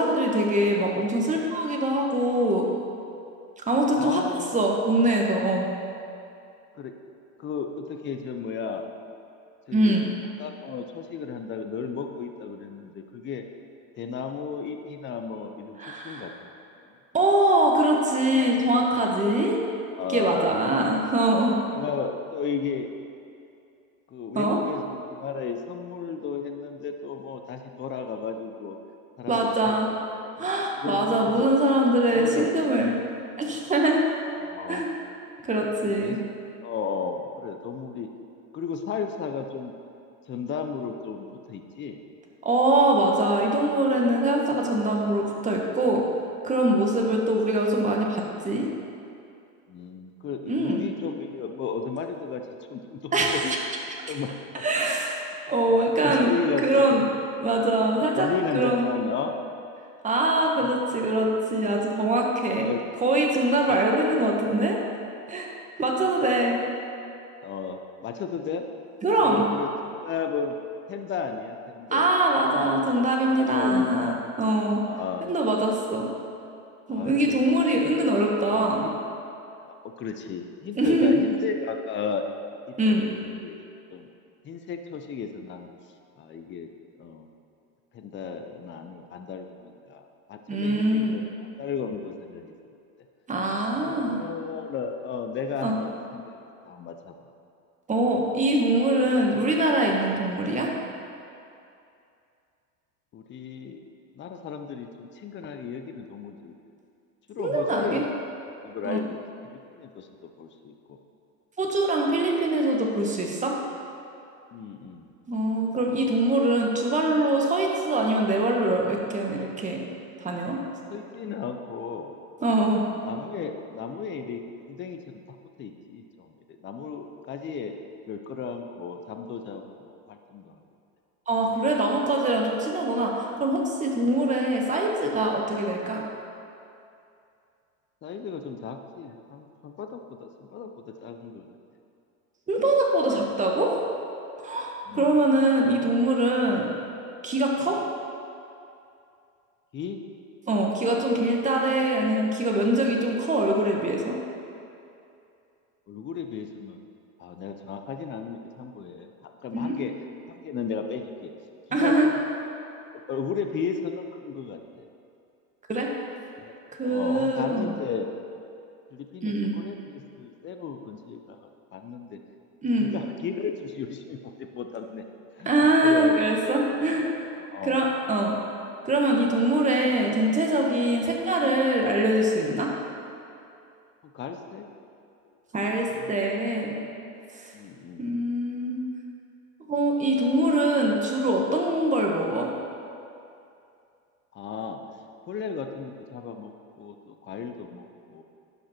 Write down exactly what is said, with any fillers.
사람들이 되게 막 엄청 슬퍼하기도 하고 아무튼 좀 아, 핫했어 국내에서. 그래, 그 어떻게 저 뭐야 저기 음. 아까 뭐 초식을 한다고 늘 먹고 있다 그랬는데 그게 대나무 잎이나 뭐 이런 채소인 같은 어 그렇지 정확하지. 그게 아, 맞아. 내가 또 이게 그 어. 외국에서 어? 우리나라에 선물도 했는데 또 뭐 다시 돌아가 가지고 사람들이 찾고 맞아. 그런 맞아 모든 사람들의 선물을 신금을. 어, 그래서 그렇지. 어 그래 동물이 그리고 사육사가 좀 전담으로 좀 붙어 있지. 어, 맞아. 이 동물에는 사육사가 전담으로 붙어 있고, 그런 모습을 또 우리가 좀 많이 봤지. 음, 그 눈이 음. 좀 이게 뭐 어드마리드 같이 좀 둥둥해. 뭐 어, 약간 거북이같이 그런, 맞아. 살짝 걸리는 듯한 그런, 어? 아, 그렇지, 그렇지. 아주 어, 정확해. 거의 정답을 알고 있는 것 같은데? 맞춰도 돼. 어, 맞춰도 돼? 그럼 그 정답은 팬다 아니야? 아, 팬더. 맞아. 정답입니다. 어, 아, 팬도 맞았어. 어, 아, 이게 동물이 은근 어렵다. 어, 그렇지. 힌트가 흰색 아까 있다고 음. 그래서 좀 흰색 초식에서 난 아, 이게 어, 팬다나 아니면 반달곰인가. 아, 처음에 흰색이라서 음. 반달곰으로 생각했었는데. 아, 그러면은 어, 내가 한번 어, 생각해서 한번 맞춰봐. 어, 이 동물은 우리나라에 있는 동물이야? 우리나라 사람들이 좀 친근하게 여기는 동물들이 주로 호주에 생각나게? 있는 걸 알고 있지. 어. 필리핀에서도 볼 수 있고. 호주랑 필리핀에서도 볼 수 있어? 음, 음. 어, 그럼 이 동물은 두 발로 서 있어? 아니면 네 발로 이렇게, 이렇게 다녀? 서 있지는 않고 어. 나무에 나무에 이렇게 궁뎅이처럼 딱 붙어 있지. 좀 이래 나무 가지에 를 끌어안고 잠도 자고 뭐 활동도 하고. 아, 그래? 나뭇가지랑 좀 친하구나. 그럼 혹시 동물의 사이즈가 어떻게 될까? 사이즈가 좀 작지. 한, 손바닥보다 손바닥보다 작은 것 같아. 손바닥보다 작다고? 음. 그러면은 이 동물은 귀가 커? 이 어, 귀가 좀 길다래? 아니면 귀가 면적이 좀 커, 얼굴에 비해서? 얼굴에 비해서는 아 내가 정확하진 않으니까 참고해. 아, 그럼 한 개, 음. 한 개는 내가 빼줄게. 귀가 좀 얼굴에 비해서는 큰 것 같아. 그래? 어, 한 그, 봤는데 필리핀의 음, 초콜릿 세부 근처에 있다가 봤는데 귀가 음. 귀를 주시 열심히 보지 못했네. 아, 그래. 그랬어? 어, 그럼, 어. 그러면 이 동물의 전체적인 색깔을 알려줄 수 있나? 그 갈색? 갈색. 음, 음. 음, 어, 이 동물은 주로 어떤 걸 먹어? 아, 벌레 같은 것도 잡아먹고 또 과일도 먹고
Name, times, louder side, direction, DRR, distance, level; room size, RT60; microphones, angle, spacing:
voice 1, 0.0-2.7 3.7-4.2 4.5-5.7 9.7-10.1 15.8-16.3 17.1-19.6 20.1-21.6 24.3-24.6 29.3-29.9 30.4-33.0 33.4-34.0 34.7-34.9 35.4-36.2 42.4-46.0 46.4-48.7 50.5-50.8 53.1-53.4 54.0-54.1 54.6-56.3 56.6-57.0 57.4-58.3 58.5-58.9 60.0-62.7 63.0-64.8 65.3-65.5 65.8-66.6 69.0-69.5 71.9-74.8 75.2-76.1 76.9-78.8 80.8-81.2 82.8-83.0 90.5-91.2 93.3-94.2 95.6-95.8 97.9-100.7 107.4-108.0 108.8-109.0 111.6-113.6 115.3-119.8 120.2-120.6 122.4-122.8 131.3-136.0 142.5-143.8 144.4-146.7 147.2-147.8 150.5-154.2 159.5-159.8 161.7-162.1 165.7-165.9 166.7-167.7 169.2-169.5 172.6-172.9 175.4-177.1 177.6-178.4 178.8-182.7 185.5-186.8 187.4-187.5 188.0-188.8 189.7-192.5, right 1 dB, 15° right, 0 dB, 1.4 m, -23 dB
voice 2, 3.9-4.7 6.7-6.9 7.4-8.8 9.7-10.0 10.4-13.4 14.0-16.3 16.9-17.0 19.9-20.5 21.7-22.9 24.1-28.8 29.2-30.1 30.7-31.5 32.0-33.0 34.4-34.9 35.9-36.2 36.6-38.1 38.5-39.7 40.3-42.0 47.0-47.1 49.7-52.4 52.7-53.5 54.1-54.6 55.8-56.9 57.8-57.9 58.1-59.4 60.6-60.7 62.6-62.9 63.7-64.0 66.2-66.3 67.4-68.6 69.2-70.6 70.9-72.1 72.6-72.8 73.3-74.2 74.8-75.4 76.0-76.1 76.9-77.6 78.5-79.0 79.6-82.3 82.7-83.6 83.9-84.1 84.4-85.7 86.2-86.7 87.0-87.3 87.9-91.3 91.6-92.5 93.9-97.1 103.1-103.8 104.1-106.6 107.3-108.1 108.6-109.2 109.4-111.0 114.5-115.1 120.9-122.1 123.0-124.4 124.7-127.7 128.1-130.5 138.0-141.5 144.9-145.1 147.6-147.8 149.7-150.0 155.9-156.8 157.2-159.9 160.3-161.3 161.7-162.2 162.9-164.9 166.4-166.6 166.8-168.1 168.9-172.2 172.8-175.0 175.4-175.5 175.8-176.2 177.4-177.8 184.1-184.7 185.7-186.1 187.5-188.1 194.3-194.8 195.3-196.5 196.8-197.9 198.1-198.2, left 6 dB, 25° left, 6 dB, 0.7 m, -34 dB
11.5 x 5.4 x 4.4 m, 2.6 s
hypercardioid pair, 105°, 42 cm